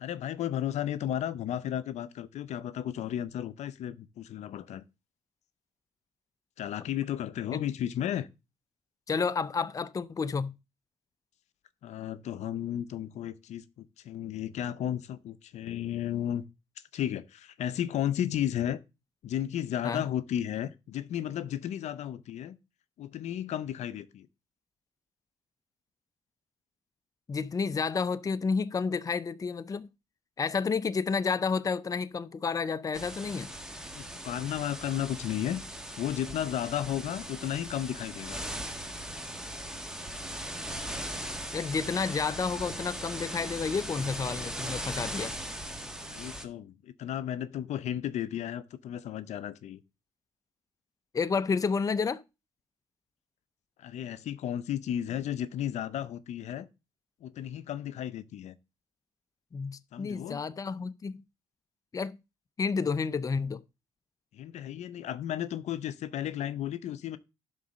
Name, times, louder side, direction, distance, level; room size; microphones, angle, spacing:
voice 1, 0.0-4.8 6.6-8.3 11.8-16.4 16.9-18.8 19.2-22.6 23.0-24.3 33.9-35.6 36.0-38.4 46.0-49.8 53.8-56.7 57.2-58.5 59.9-60.4 64.3-67.2, left 11 dB, 70° left, 0.6 m, -33 dB
voice 2, 9.1-10.5 19.8-20.0 27.3-29.9 30.4-33.5 41.5-45.3 51.1-52.2 59.5-61.2 61.9-62.2 62.6-63.6, left 5 dB, 30° left, 0.6 m, -30 dB
sound 1, 32.9-46.4, right 1 dB, 5° right, 1.4 m, -39 dB
11.5 x 3.9 x 6.3 m
cardioid pair, 95°, 12 cm